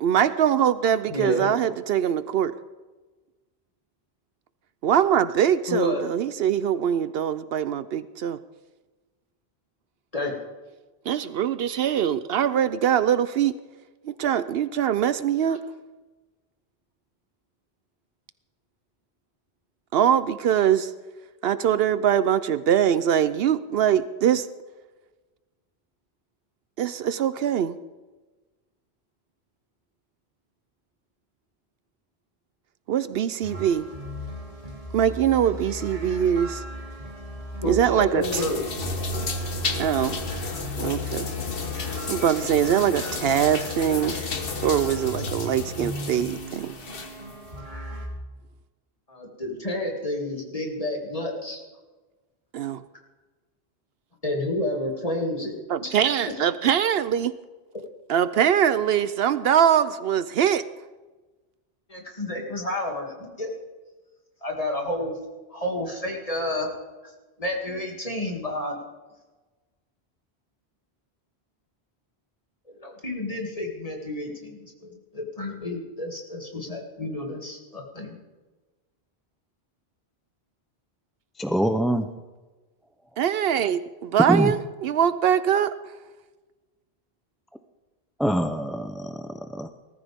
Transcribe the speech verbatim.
Mike don't hope that because yeah. I'll have to take him to court. Why my big toe, what? Though? He said he hope one of your dogs bite my big toe. Dang. That's rude as hell. I already got little feet. You trying, you trying to mess me up? All because I told everybody about your bangs. Like, you, like, this, it's, it's okay. What's B C V? Mike, you know what B C V is? Is that like a... Oh, okay. I'm about to say, is that like a tab thing? Or was it like a light skin fade thing? Uh, the tab thing is big back butts. Oh. And whoever claims it. Apparently, apparently, apparently some dogs was hit. Yeah, because they was hollering. I got a whole, whole fake uh, Matthew eighteen behind it. People did fake Matthew eighteens, but apparently that's that's what's happening. You know, that's a thing. So, uh, hey, Brian, you woke back up? Uh.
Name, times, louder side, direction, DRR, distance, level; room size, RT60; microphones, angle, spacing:
voice 1, 0.0-2.5 4.8-8.4 11.1-13.5 14.0-15.6 19.9-20.9 21.4-24.5 26.8-27.8 32.9-33.8 34.9-36.6 37.6-38.4 39.8-40.2 40.8-41.3 42.1-44.1 44.6-46.8 52.5-52.8 55.7-57.3 58.1-60.6 83.2-85.7, right 9 dB, 70° right, 14 dB, 0.8 m, -22 dB
voice 2, 1.1-1.5 5.7-6.0 10.1-10.4 37.6-38.6 49.1-51.6 54.2-56.0 61.9-63.5 64.4-65.1 65.5-66.7 67.4-68.7 72.8-78.1, left 1 dB, 35° left, 0 dB, 2.6 m, -30 dB
sound 1, 33.4-48.1, equal, 45° right, 3.0 m, -36 dB
sound 2, 38.2-47.4, left 4 dB, 60° left, 1.4 m, -33 dB
voice 3, 81.4-82.1 84.2-84.5 88.2-89.7, equal, ahead, 7 dB, 0.4 m, -24 dB
19.0 x 14.0 x 3.6 m, 1.2 s
omnidirectional pair, 1.1 m